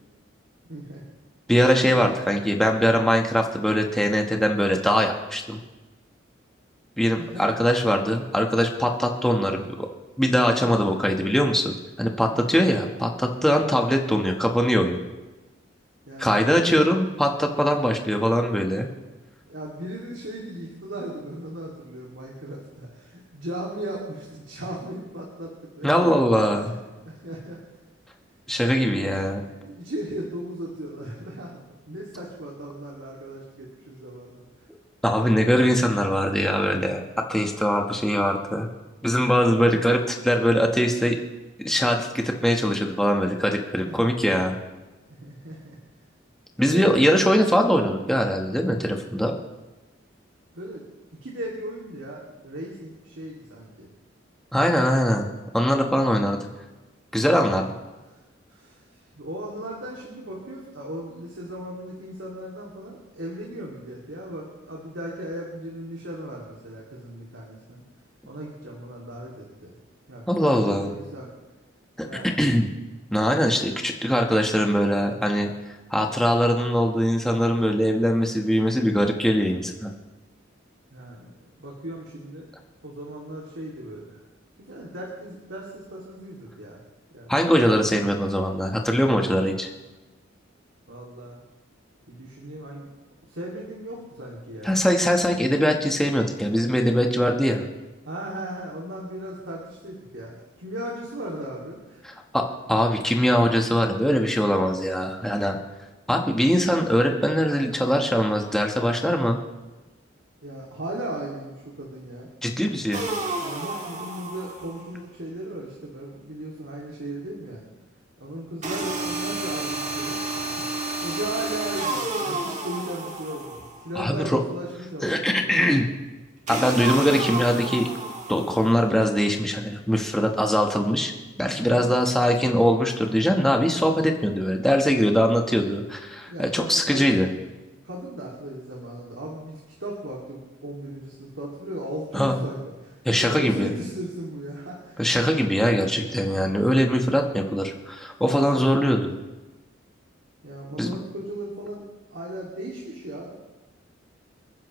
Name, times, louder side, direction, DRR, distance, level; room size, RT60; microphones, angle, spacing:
voice 1, 0.6-1.0 1.9-2.1 7.2-7.5 12.3-12.6 16.1-16.8 19.5-26.1 26.4-26.8 27.0-27.6 29.0-29.2 29.5-31.6 31.9-34.5 39.3-39.6 43.7-44.0 45.1-45.8 46.7-47.1 50.5-50.8 51.2-53.9 58.5-58.8 59.2-67.8 68.3-69.8 70.1-71.3 72.0-72.5 80.9-82.5 82.8-84.2 84.6-86.8 87.1-87.3 90.9-91.4 92.1-92.9 93.3-94.8 98.0-102.0 110.4-112.3 113.4-117.6 118.2-125.5 131.5-132.0 136.3-137.0 137.8-145.0 146.2-146.5 148.3-148.6 150.4-151.8 152.1-153.4, right 1 dB, 75° right, -3 dB, 2.6 m, -36 dB
voice 2, 1.5-5.6 7.0-9.9 10.2-15.0 16.2-18.9 25.8-26.7 28.5-29.4 35.0-37.0 37.3-38.7 39.0-41.2 41.6-44.6 46.6-49.3 54.5-55.3 55.5-56.4 57.1-57.7 70.3-70.9 72.0-72.7 73.1-75.5 75.9-79.9 87.3-89.7 94.6-97.6 102.0-105.6 106.1-109.4 112.4-113.0 124.0-124.4 125.0-125.9 126.5-127.9 128.3-131.1 131.4-137.3 142.1-142.4 143.0-143.7 145.0-149.1 150.8-151.0, equal, ahead, 1 dB, 1.3 m, -22 dB
sound 1, 112.9-114.9 118.6-123.9 126.5-128.9, right 2 dB, 35° right, 1.5 m, -30 dB
29.0 x 10.0 x 3.2 m, 1.1 s
head